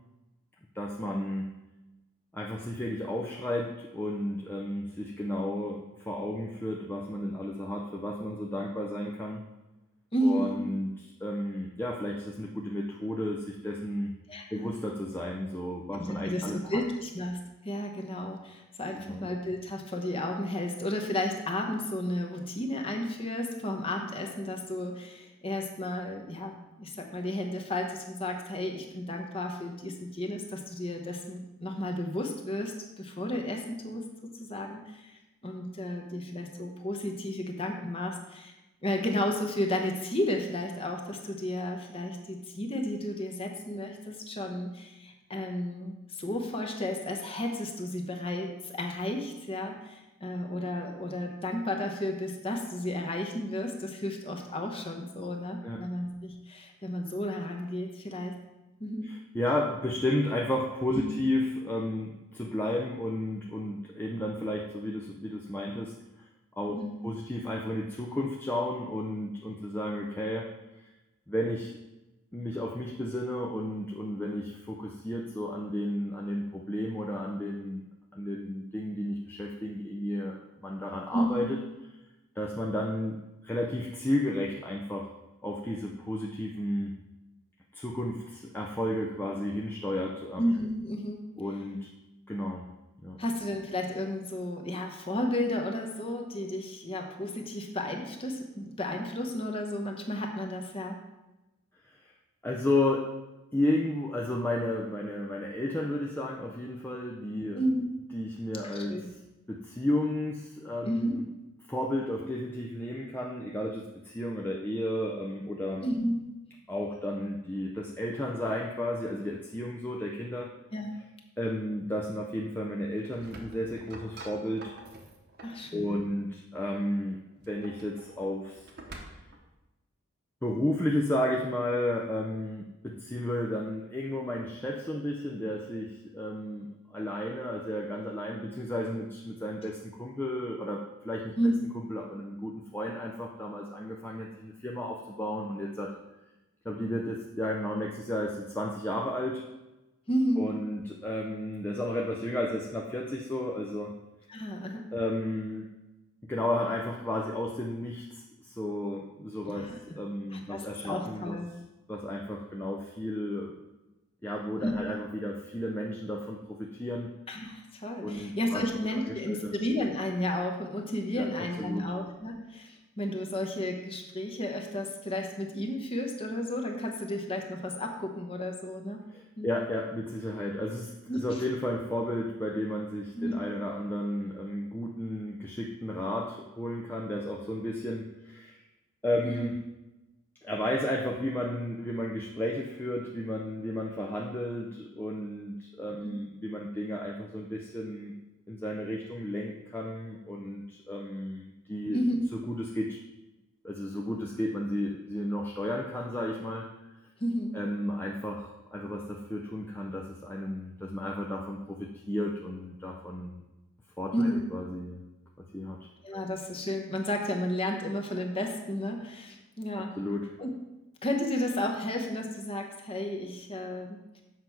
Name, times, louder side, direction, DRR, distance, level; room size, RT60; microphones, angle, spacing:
voice 1, 0.7-1.6 2.3-9.4 10.2-14.1 14.5-16.6 18.9-19.3 55.6-55.8 59.0-66.0 66.5-70.5 70.8-70.9 71.3-71.8 72.3-77.8 78.1-81.6 82.4-85.1 85.4-87.0 87.7-90.4 91.4-91.9 92.3-92.7 93.0-93.2 101.8-102.1 102.4-103.2 103.5-107.6 108.1-109.0 109.5-111.2 111.7-115.8 116.7-120.5 121.4-124.7 125.7-127.2 127.5-128.7 129.1-129.2 130.4-141.3 141.7-145.9 146.6-149.4 150.4-154.0 154.9-155.7 156.2-161.4 161.9-163.5 164.2-167.1 168.0-168.6 168.9-169.5 171.2-171.9 179.1-188.6 189.0-189.6 190.4-198.2 198.5-202.0 202.3-203.0 203.6-206.7 207.5-213.4 214.0-215.0 215.5-215.9 216.1-216.2 220.0-220.3, left 1 dB, 10° left, -2 dB, 0.5 m, -33 dB
voice 2, 10.1-10.6 14.3-14.7 15.9-34.0 34.3-38.5 38.8-58.3 58.8-59.1 60.9-61.2 66.8-67.0 81.1-81.5 90.4-91.3 93.2-101.0 107.5-107.9 108.6-109.1 110.8-111.2 115.8-116.2 120.7-121.0 125.4-126.0 141.4-141.6 150.1-150.5 154.3-154.9 159.5-159.8 160.3-161.5 164.6-164.8 167.3-179.0 179.4-179.5 181.1-181.4 183.1-183.4 189.2-189.5 196.0-196.2 201.9-202.2 207.2-207.6 214.1-214.4 216.0-220.0 220.4-220.5 221.0-224.2, left 1 dB, 25° left, 2 dB, 0.9 m, -33 dB
sound 1, 122.8-125.7 127.3-129.4, right 2 dB, 50° right, 1.0 m, -47 dB
7.5 x 5.7 x 4.6 m, 1.0 s
head